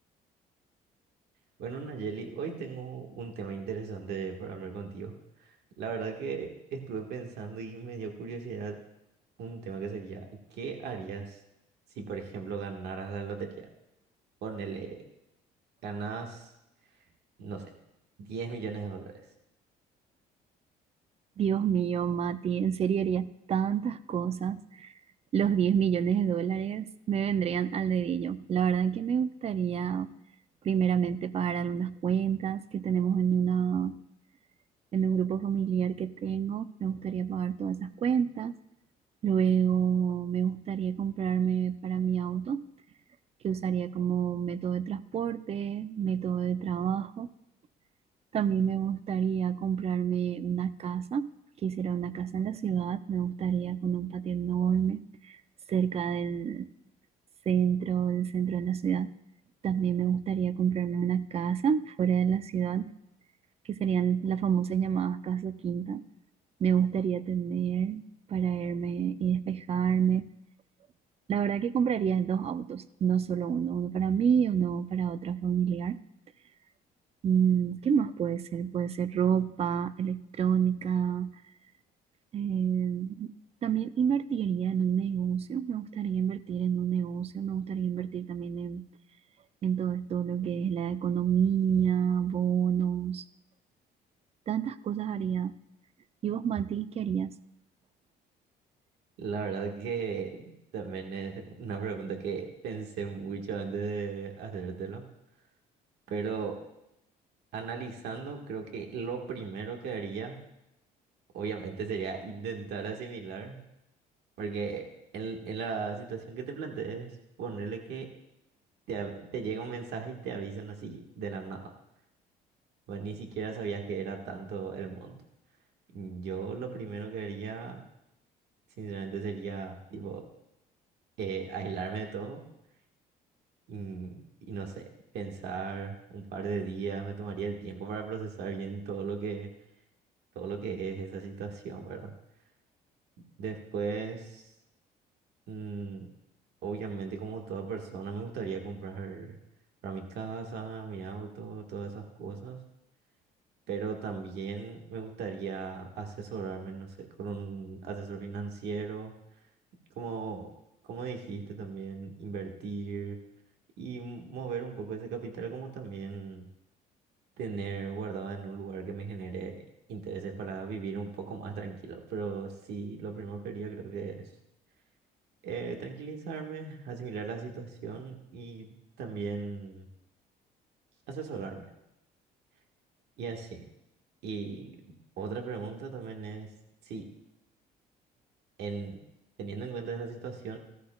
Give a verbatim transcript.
Bueno, Nayeli, hoy tengo un tema interesante para hablar contigo. La verdad que estuve pensando y me dio curiosidad un tema que sería, ¿qué harías si, por ejemplo, ganaras la lotería? Ponele, ganas, no sé, diez millones de dólares. Dios mío, Mati, en serio haría tantas cosas. Los diez millones de dólares me vendrían al dedillo. La verdad que me gustaría primeramente pagar algunas cuentas que tenemos en una, en un grupo familiar que tengo. Me gustaría pagar todas esas cuentas. Luego me gustaría comprarme para mi auto, que usaría como método de transporte, método de trabajo. También me gustaría comprarme una casa. Quisiera una casa en la ciudad. Me gustaría con un patio enorme cerca del centro, del centro de la ciudad. También me gustaría comprarme una casa fuera de la ciudad, que serían las famosas llamadas casa quinta. Me gustaría tener para irme y despejarme. La verdad que compraría dos autos, no solo uno, uno para mí y uno para otra familiar. Mm, ¿Qué más puede ser? Puede ser ropa, electrónica. eh, También invertiría en un negocio. Me gustaría invertir en un negocio. Me gustaría invertir también en, en todo esto, lo que es la economía, bonos. Tantas cosas haría. ¿Y vos, Mati, qué harías? La verdad que también es una pregunta que pensé mucho antes de hacértelo, pero analizando, creo que lo primero que haría obviamente sería intentar asimilar, porque en, en la situación que te plantees, ponerle que te, a- te llega un mensaje y te avisan así de la nada. Pues ni siquiera sabía que era tanto el monto. Yo lo primero que haría, sinceramente, sería tipo eh, aislarme de todo y, y no sé, pensar un par de días, me tomaría el tiempo para procesar bien todo lo que, todo lo que es esa situación, ¿verdad? Después, mm, obviamente como toda persona me gustaría comprar para mi casa, mi auto, todas esas cosas, pero también me gustaría asesorarme, no sé, con un asesor financiero, como, como dijiste también, invertir y mover un poco ese capital, como también tener guardado en un lugar que me genere intereses para vivir un poco más tranquilo. Pero sí, lo primero que haría creo que es eh, tranquilizarme, asimilar la situación y también asesorarme. Y así. Y otra pregunta también es si, en, teniendo en cuenta esa situación,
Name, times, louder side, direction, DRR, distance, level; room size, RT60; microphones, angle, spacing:
voice 1, 1.6-5.1 5.4-8.8 9.4-11.4 11.9-13.7 14.4-15.0 15.8-16.5 17.4-17.7 18.2-19.3 99.2-105.0 106.1-106.6 107.5-110.4 111.3-113.6 114.4-118.1 118.9-121.7 122.9-125.2 125.9-127.8 128.8-130.3 131.2-132.4 133.7-134.9 135.1-139.5 140.3-142.1 143.4-144.5 145.5-146.1 146.6-149.4 149.8-152.6 153.7-159.1 159.9-160.5 160.9-163.2 163.8-166.5 167.4-169.6 169.9-174.3 175.4-179.9 181.1-181.7 183.2-183.6 184.2-184.8 185.2-186.5 186.8-187.1 188.6-189.0 189.4-190.6, right 5 dB, 75° right, 2 dB, 1.7 m, -37 dB
voice 2, 21.4-24.9 25.3-30.1 30.6-34.0 34.9-38.5 39.2-42.6 43.4-47.3 48.3-51.3 51.6-55.0 55.3-55.4 55.7-56.7 57.5-59.1 59.6-62.9 63.7-66.0 66.6-68.0 68.3-70.3 71.3-76.0 77.2-81.4 82.3-83.3 83.6-88.9 89.6-93.2 94.5-95.6 96.2-97.4, right 8 dB, 35° right, 14 dB, 0.5 m, -28 dB
15.5 x 13.0 x 2.4 m, 0.86 s
cardioid pair, 110°, 17 cm